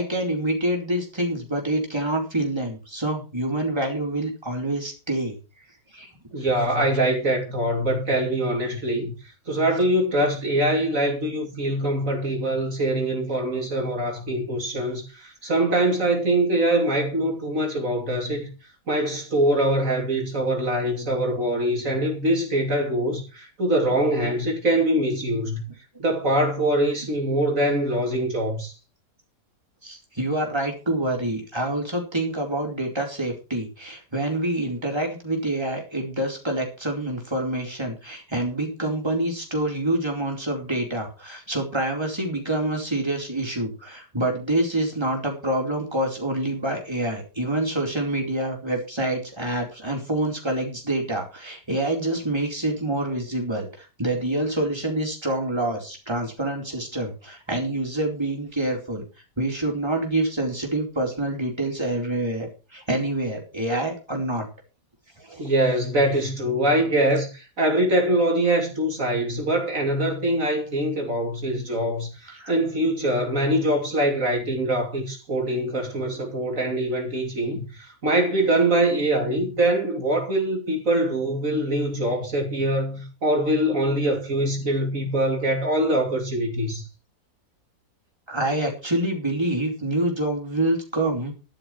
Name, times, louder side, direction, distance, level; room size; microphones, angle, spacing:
voice 1, 0.0-5.4 5.9-6.1 29.8-53.7 54.0-59.0 59.4-64.5 65.2-65.5 72.3-72.5 88.3-91.3, right 1 dB, 15° right, 4.4 m, -26 dB
voice 2, 6.3-9.1 9.5-18.5 18.9-25.6 26.0-28.7 65.4-86.8, right 1 dB, 60° right, 3.2 m, -23 dB
13.0 x 12.0 x 4.6 m
omnidirectional pair, 1.6 m